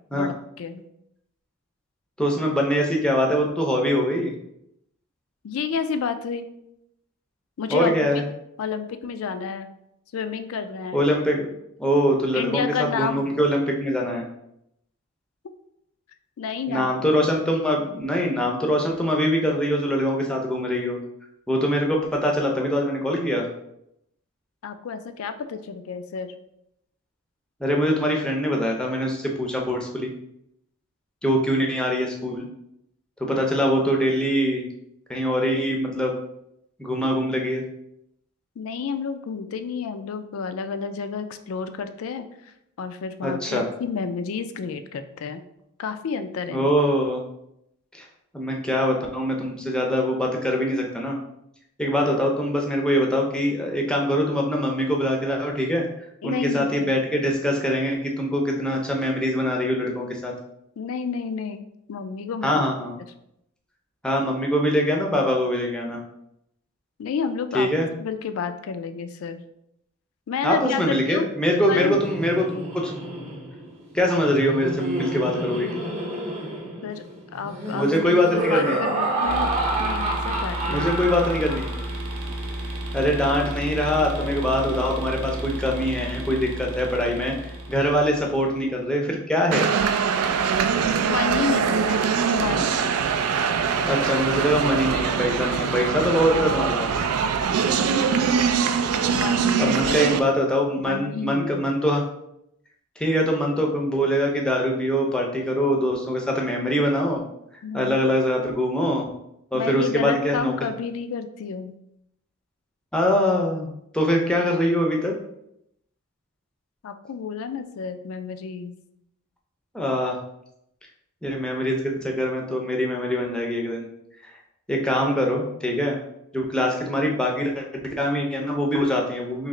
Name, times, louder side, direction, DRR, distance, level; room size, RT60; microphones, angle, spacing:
voice 1, 0.1-0.8 5.4-6.5 7.6-7.9 8.6-9.7 10.1-11.0 12.3-13.2 16.4-16.9 24.6-26.3 33.3-33.4 38.6-45.4 45.8-46.7 56.2-56.9 60.8-61.6 61.9-62.6 67.0-67.7 68.0-69.4 70.3-71.3 71.7-72.0 73.2-73.3 76.8-77.0 77.3-77.9 78.3-79.5 79.8-80.9 91.0-92.7 99.1-100.0 100.8-101.7 107.6-108.0 109.5-111.8 116.8-118.7, left 6 dB, 75° left, 10 dB, 0.4 m, -30 dB
voice 2, 2.2-4.3 7.7-8.2 10.9-11.5 11.8-12.6 12.9-14.2 16.7-21.0 21.5-23.5 27.6-30.1 31.2-32.5 33.2-34.6 35.1-36.1 36.8-37.6 43.2-43.7 46.5-47.2 47.9-48.0 48.3-51.2 51.8-60.3 62.4-62.9 64.0-66.0 67.5-67.9 70.4-72.9 73.9-75.7 77.7-78.8 80.7-81.7 82.9-87.3 87.7-89.7 93.8-97.0 99.6-102.0 103.0-107.2 107.7-109.1 109.5-110.5 112.9-115.1 119.7-120.2 121.2-123.9 124.2-124.3 124.7-126.0 126.3-129.5, equal, 5° left, -1 dB, 0.5 m, -23 dB
Laughter, 71.5-82.0, right 1 dB, 30° right, 0.7 m, -29 dB
sound 1, 79.3-88.7, right 1 dB, 70° right, 0.8 m, -32 dB
sound 2, 89.5-100.2, right 6 dB, 90° right, 0.3 m, -23 dB
3.2 x 2.8 x 3.6 m, 0.79 s
head